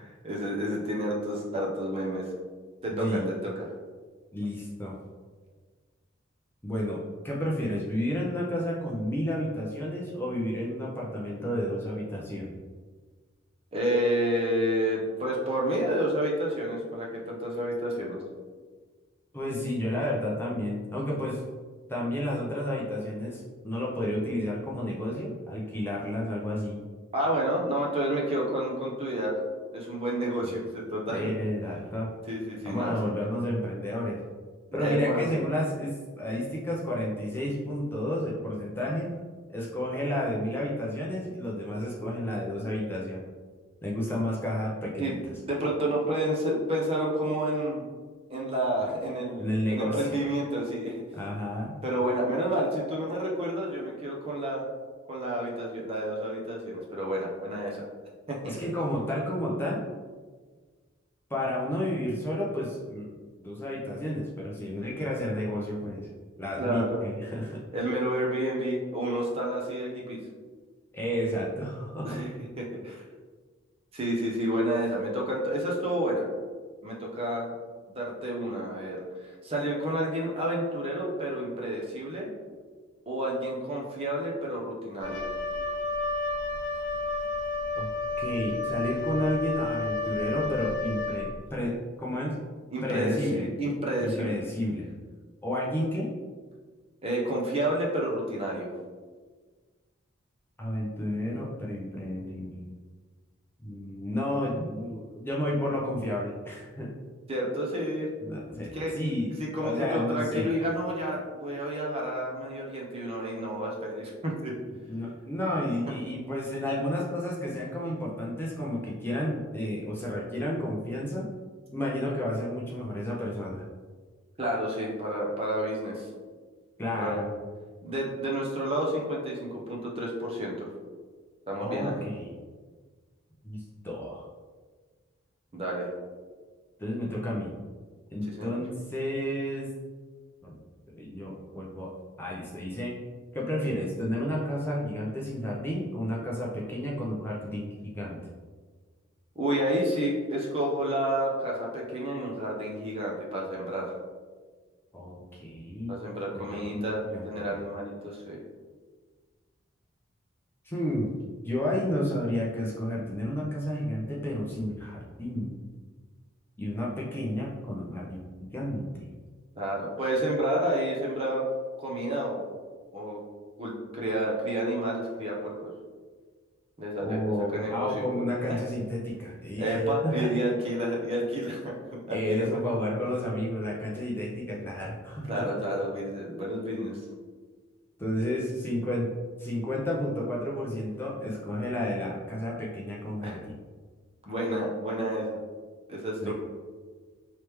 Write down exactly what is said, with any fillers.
Ese, ese tiene hartos, hartos memes. Te toca, te Li- toca. Listo. Bueno, ¿qué prefieres? ¿Vivir en una casa con mil habitaciones o vivir en un apartamento de dos habitaciones? Eh, pues por mí de dos habitaciones. ¿Para qué tantas habitaciones? Pues sí, yo la verdad también. Aunque pues también las otras habitaciones no lo podría utilizar como negocio, alquilarlas, algo así. Ah, bueno, no, entonces me quedo con, con tu idea. Es un buen negocio, de total. Exacto. Sí, sí, sí, Vamos a más. volvernos emprendedores. Pero mira que Epa. según las estadísticas, cuarenta y seis punto dos el porcentaje escoge la de mil habitaciones y los demás escogen la de dos habitaciones. Me gustan más cajas Y pequeñitas. de pronto no pens- pensaron como en, en la, en En el el negocio. emprendimiento, sí. Ajá. Pero bueno, menos mal, si tú no me recuerdas, yo me quedo con la, con la habitación, la de dos habitaciones. Pero buena, buena esa. Es que como tal, como tal, para uno vivir solo, pues mm, dos habitaciones, pero si uno quiere hacer negocio, pues las mil. Claro. El mero Airbnb o un hostal así de hippies. Exacto. Sí, sí, sí, buena esa. Me toca, ent- esa estuvo buena. Me toca darte una. A ver, salir con alguien aventurero pero impredecible o alguien confiable pero rutinario. Ok, salir con alguien aventurero, pero impre, pre- ¿cómo es? Impredeci- Predecible, impredecible. impredecible. ¿O alguien que? Eh, confiable pero rutinario. Aventurero, pero impredecible. No, yo me voy por lo confiable. ¿Cierto? Sí. No Es sé, que sí, sí, o como que sea, tú no tranquilo sé. digas, no, ya voy a viajar a Medio Oriente y uno, y no, espere. No, no, y, y, y, pues en algunas cosas que sean como importantes, como que quieran eh, o se requieran confianza, imagino que va a ser mucho mejor esa persona. Claro, sí, para, para business. Bueno, Claro. de, de nuestro lado cincuenta y cinco punto tres por ciento. Estamos bien Ok, ahí. listo. Dale. Entonces me toca a mí. Sí, señor. Entonces, bueno, yo vuelvo. Ahí se dice, ¿qué prefieres? ¿Tener una casa gigante sin jardín o una casa pequeña con un jardín gigante? Uy, ahí sí, escojo la casa pequeña y un jardín gigante para sembrar. Ok, Para sembrar comidita, pequeño. tener animalitos, sí. Hmm, yo ahí no sabría qué escoger. Tener una casa gigante pero sin jardín y una pequeña con un jardín gigante. Claro. Puedes sembrar ahí, sembrar comida o, o cul- cría, cría animales, cría puercos. Le sale, le saca O, ah, o negocio. pongo una cancha sintética. Y, Epa, y, y alquila, y alquila, alquila. eso para jugar con los amigos, la cancha sintética, claro. Claro, claro, business, buenos business. Entonces, cincuenta cincuenta punto cuatro por ciento escoge la de la casa pequeña con jardín. Buena, buena esa. Esa es Le- tú.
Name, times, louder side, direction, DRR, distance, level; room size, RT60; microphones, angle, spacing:
voice 1, 0.0-2.3 2.8-3.7 13.7-18.2 27.1-29.4 29.7-31.3 32.3-32.9 34.8-35.3 45.0-45.1 45.4-47.9 48.3-51.0 51.8-54.6 55.1-57.9 58.3-58.4 66.6-67.0 67.7-70.2 72.0-72.3 72.6-73.0 73.9-76.3 76.8-77.6 77.9-82.3 83.1-85.2 92.7-94.4 97.0-98.7 107.3-108.1 108.7-109.1 109.4-114.5 124.4-126.1 126.9-127.2 127.8-130.7 131.5-132.0 135.5-135.9 138.3-138.6 149.4-153.9 155.9-158.4 169.6-171.4 171.8-172.5 172.9-173.2 173.6-175.7 176.8-178.0 178.5-178.6 179.6-182.7 185.3-187.0 193.2-193.4 194.3-195.4 195.9-196.3, right 1 dB, 30° right, -2 dB, 0.6 m, -30 dB
voice 2, 2.9-3.3 4.3-5.0 6.6-7.0 7.2-12.6 19.3-21.4 21.9-26.8 30.4-30.5 31.1-32.1 32.6-34.2 34.7-39.1 39.5-43.3 43.8-45.3 49.4-50.3 51.1-51.7 58.5-59.8 61.3-63.1 63.4-66.1 66.4-67.6 70.9-72.2 87.7-87.9 88.2-92.4 92.8-93.5 94.0-94.9 95.4-96.1 100.6-102.7 103.6-106.9 108.2-110.5 114.9-121.3 121.7-123.6 126.8-127.3 131.6-132.3 133.4-134.3 136.8-137.5 138.1-139.7 140.4-140.6 140.9-141.9 142.2-143.0 143.3-148.2 154.9-156.0 156.3-156.9 157.1-157.6 160.6-161.1 161.4-165.6 166.6-169.1 177.0-180.3 182.1-185.4 188.0-189.1 189.4-193.5 196.2-196.3, left 1 dB, 10° left, -4 dB, 0.5 m, -31 dB
Wind instrument woodwind instrument, 85.0-91.6, left 3 dB, 65° left, 0.8 m, -31 dB
3.2 x 3.2 x 3.0 m, 1.4 s
head